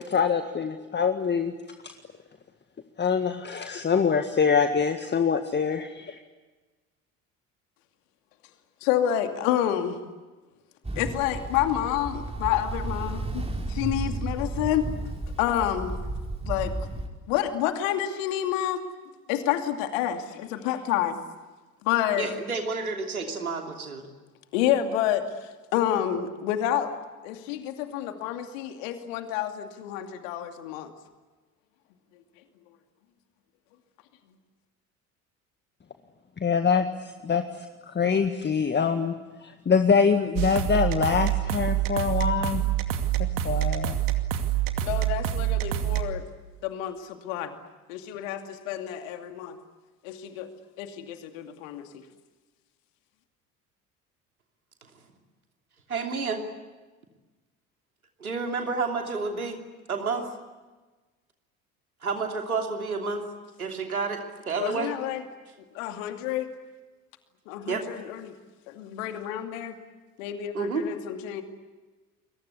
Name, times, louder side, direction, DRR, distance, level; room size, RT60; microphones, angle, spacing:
voice 1, 0.0-1.5 1.8-1.9 3.0-6.2 36.4-39.1 39.4-42.6 43.2-44.0, left 6 dB, 25° left, 7 dB, 1.8 m, -24 dB
voice 2, 8.8-10.0 11.0-14.9 15.4-16.0 16.5-16.7 17.3-18.8 19.3-21.1 21.8-22.3 24.5-25.3 25.7-26.9 27.2-30.9 44.8-46.2 46.6-47.5 47.9-49.6 50.0-50.5 50.8-51.9 64.6-65.2 65.7-66.5 67.5-68.3 68.7-69.7 70.2-71.4, left 11 dB, 65° left, 7 dB, 2.6 m, -28 dB
Ocean, 10.8-17.1, right 2 dB, 15° right, 5.0 m, -33 dB
voice 3, 22.2-24.1 55.9-56.4 58.2-59.6 59.9-60.3 62.0-63.2 63.6-64.9 67.7-67.9 70.5-70.9, right 4 dB, 85° right, 3 dB, 3.1 m, -30 dB
sound 1, 40.4-46.0, right 12 dB, 50° right, 2.5 m, -26 dB
30.0 x 23.0 x 8.3 m, 1.2 s
figure-of-eight pair, 60°, 42 cm